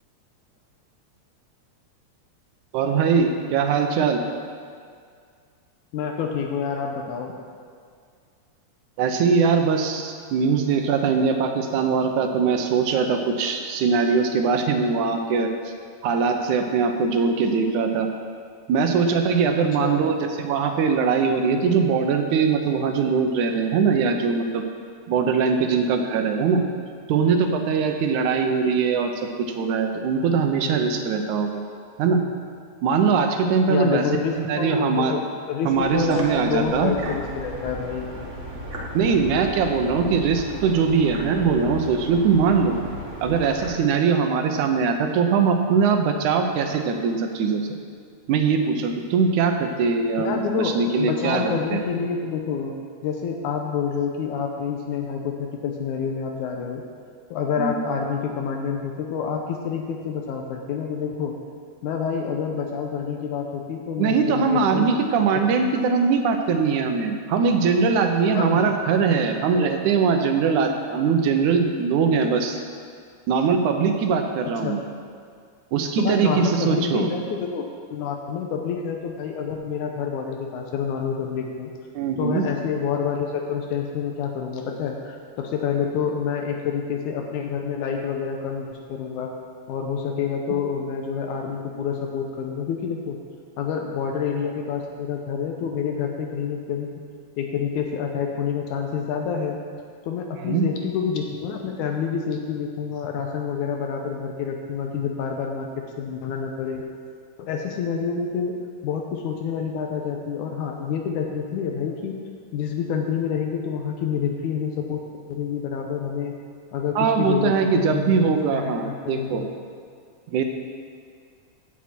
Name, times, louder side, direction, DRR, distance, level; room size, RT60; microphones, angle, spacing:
voice 1, 2.7-4.2 9.0-15.7 16.0-18.1 18.7-24.6 25.1-26.6 27.1-29.1 29.6-31.6 32.0-32.2 32.8-34.0 34.4-35.1 35.6-36.9 38.9-42.7 43.2-47.7 48.3-51.8 57.6-57.8 64.0-72.6 73.3-74.8 75.7-77.1 81.9-82.4 100.4-100.6 117.0-119.5 120.3-120.4, right 5 dB, 80° right, 5 dB, 2.3 m, -21 dB
voice 2, 5.9-7.3 19.8-20.0 33.7-38.1 50.2-52.7 53.0-56.8 57.3-61.3 61.8-64.9 65.3-65.4 68.3-68.7 74.6-74.8 76.0-81.7 82.2-89.3 89.7-93.2 93.6-96.9 97.4-99.6 100.0-106.8 107.4-108.5 108.8-112.2 112.5-116.3 116.7-118.2 118.5-119.5, left 6 dB, 80° left, 2 dB, 2.3 m, -28 dB
sound 1, 35.7-43.7, equal, 50° right, 0.8 m, -36 dB
16.0 x 7.3 x 4.5 m, 2.1 s
omnidirectional pair, 3.4 m